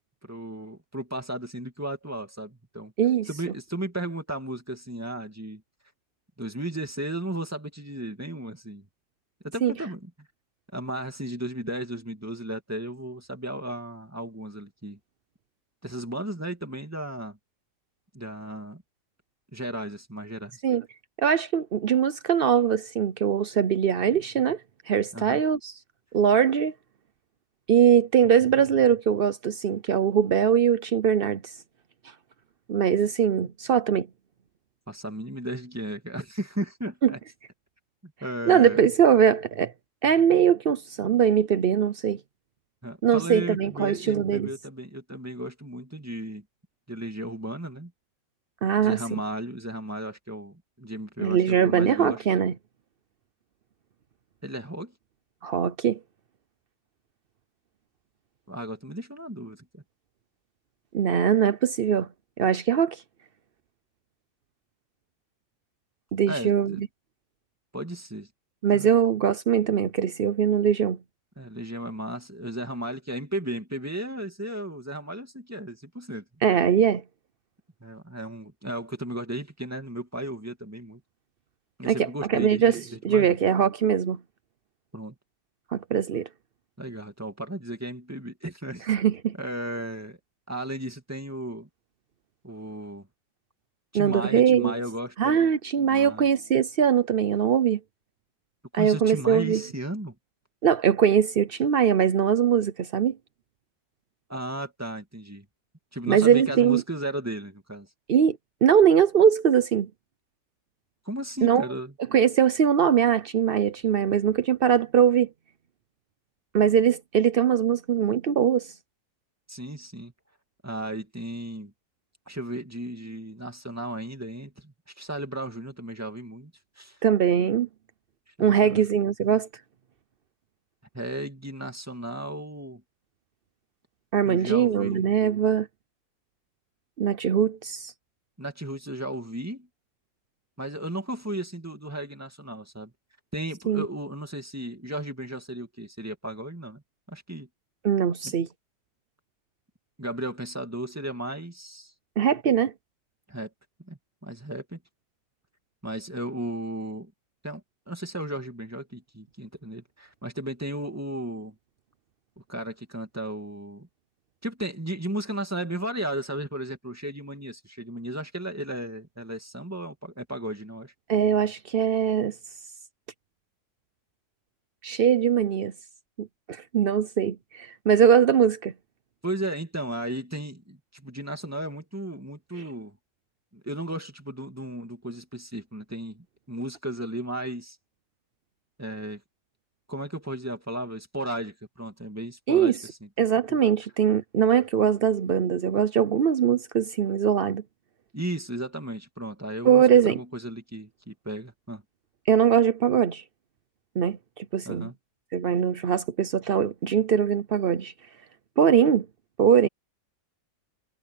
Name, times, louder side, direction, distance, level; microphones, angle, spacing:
voice 1, 0.2-2.9 3.3-5.6 6.4-8.9 9.4-10.1 10.7-15.0 15.8-17.4 18.1-18.8 19.5-20.6 25.1-25.4 34.9-37.2 38.0-38.8 42.8-46.4 46.9-47.9 48.8-52.2 54.4-54.9 58.5-59.8 66.3-66.8 67.7-68.3 68.7-68.9 71.4-76.2 77.8-81.0 81.8-83.4 84.9-85.2 86.8-88.9 89.4-90.2 90.5-91.7 92.4-93.1 93.9-95.3 95.8-96.2 98.7-100.1 104.3-105.4 105.9-107.9 111.1-111.9 119.5-120.1 120.6-121.7 122.3-126.5 126.8-127.0 128.4-128.8 130.9-132.8 134.2-135.0 138.4-139.7 140.6-142.9 143.3-146.8 147.1-147.5 148.2-148.3 150.0-151.9 153.3-153.5 153.9-154.8 155.8-157.1 157.4-157.6 157.9-161.5 162.5-163.9 164.4-170.9 179.2-183.0 183.5-187.8 188.8-189.2 189.9-193.1 193.5-193.6 198.1-201.8 204.6-204.9, right 1 dB, 10° right, 2.3 m, -35 dB
voice 2, 3.0-3.3 9.6-9.7 20.6-20.8 21.2-24.6 24.9-25.7 26.1-26.7 27.7-31.5 32.7-34.1 37.0-37.1 38.5-39.7 40.0-42.2 43.0-44.5 48.6-49.0 51.2-52.5 55.4-56.0 60.9-62.1 62.4-63.0 66.1-66.9 68.6-71.0 76.4-77.0 81.9-84.2 85.7-86.3 88.9-89.3 93.9-94.7 95.2-97.8 98.7-99.6 100.6-103.2 106.1-106.8 108.1-109.9 111.4-111.7 112.1-115.3 116.5-118.7 127.0-127.7 128.4-129.5 134.1-135.7 137.0-137.9 143.7-143.8 147.8-148.5 152.2-152.7 171.1-172.3 174.8-175.7 176.2-178.7 192.5-192.8 193.2-197.6 199.6-200.2 202.3-203.2 204.0-204.9 205.3-207.9 208.6-209.1 209.4-209.7, right 8 dB, 65° right, 0.5 m, -21 dB
omnidirectional pair, 1.9 m